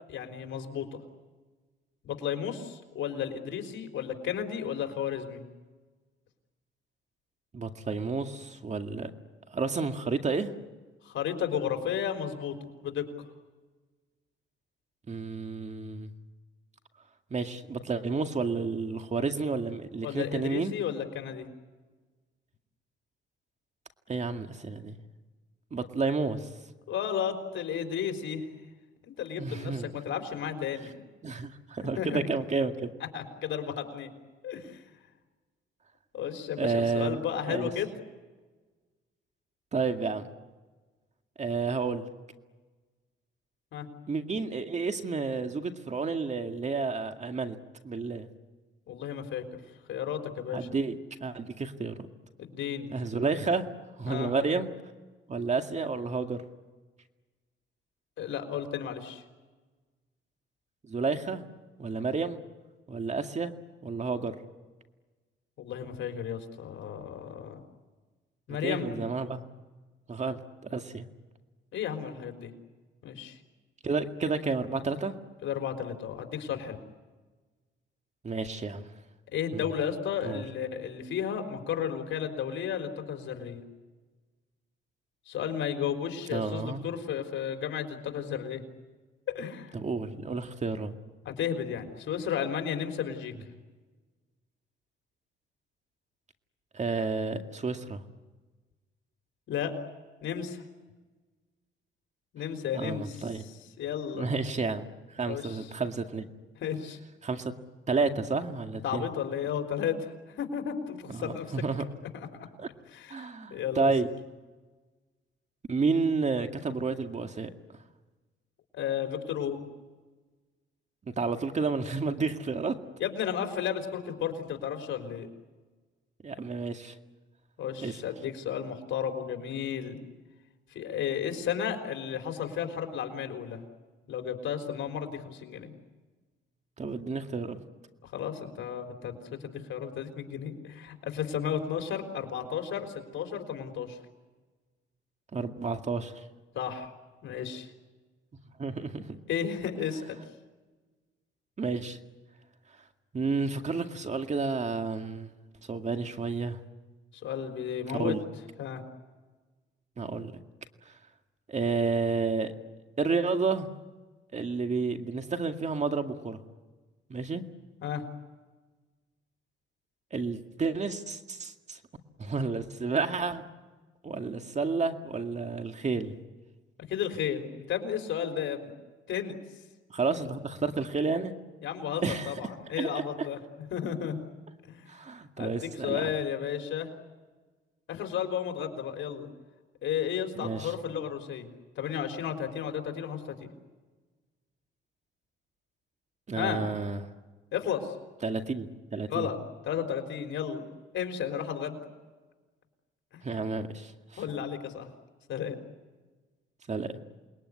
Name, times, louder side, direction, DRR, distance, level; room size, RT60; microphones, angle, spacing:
voice 1, 0.1-1.0 2.0-5.4 11.0-12.6 12.8-13.0 20.0-21.5 26.9-28.5 29.1-31.0 32.0-32.2 33.1-34.1 34.4-34.8 36.1-37.9 43.7-43.9 48.9-49.4 49.9-50.7 52.4-52.9 54.1-54.3 58.2-59.2 65.6-67.6 68.5-69.0 71.7-72.5 73.0-73.4 75.4-76.8 79.3-83.6 85.3-88.6 89.3-89.7 91.2-93.3 99.5-99.7 100.2-100.6 102.3-103.3 103.8-104.3 105.3-105.7 106.6-107.0 108.8-111.6 112.1-112.3 112.9-113.9 118.7-119.6 123.0-125.3 127.6-130.0 130.7-133.6 134.1-135.7 138.0-144.0 146.5-146.9 147.2-147.7 149.3-150.2 157.2-158.1 158.6-158.8 167.8-168.0 176.9-178.7 179.1-179.4 181.6-184.2 184.7-184.8 185.4-186.9 187.9-189.3 189.8-193.5 196.4-196.7 197.5-197.9 199.1-199.4 199.6-200.7 200.9-201.8 203.1-203.2 204.2-204.9 205.3-205.6, left 8 dB, 75° left, 6 dB, 4.0 m, -33 dB
voice 2, 7.5-9.1 9.5-10.5 15.1-16.1 17.3-20.7 24.1-25.0 25.7-26.5 29.4-29.9 31.2-32.9 36.6-37.2 37.5-37.7 39.7-40.3 41.4-42.1 44.1-47.6 47.8-48.3 50.5-52.1 52.9-53.7 54.0-54.7 55.3-56.4 60.8-61.5 61.8-62.4 62.9-63.5 63.8-64.4 68.6-69.4 70.1-71.1 73.8-75.2 78.2-78.8 79.5-79.7 80.2-80.4 86.3-86.8 89.7-90.9 96.7-98.0 102.7-103.4 104.1-106.3 107.2-107.5 107.9-109.1 111.1-111.8 112.6-112.7 113.1-114.1 115.7-117.5 121.2-122.8 126.2-126.9 127.8-127.9 136.8-137.6 145.3-146.2 148.6-149.2 151.6-152.0 153.1-155.3 155.7-156.6 157.9-158.2 160.0-160.3 160.9-161.0 161.5-162.5 163.0-163.7 164.3-166.4 167.1-167.4 170.1-171.8 172.2-173.4 174.0-176.2 179.9-181.3 182.0-182.3 182.8-183.0 184.9-186.1 190.4-190.7 196.3-197.0 198.2-199.3 203.2-204.2 206.7-206.9, right 4 dB, 35° right, 6 dB, 2.2 m, -31 dB
28.5 x 21.0 x 9.8 m, 1.3 s
cardioid pair, 90°, 20 cm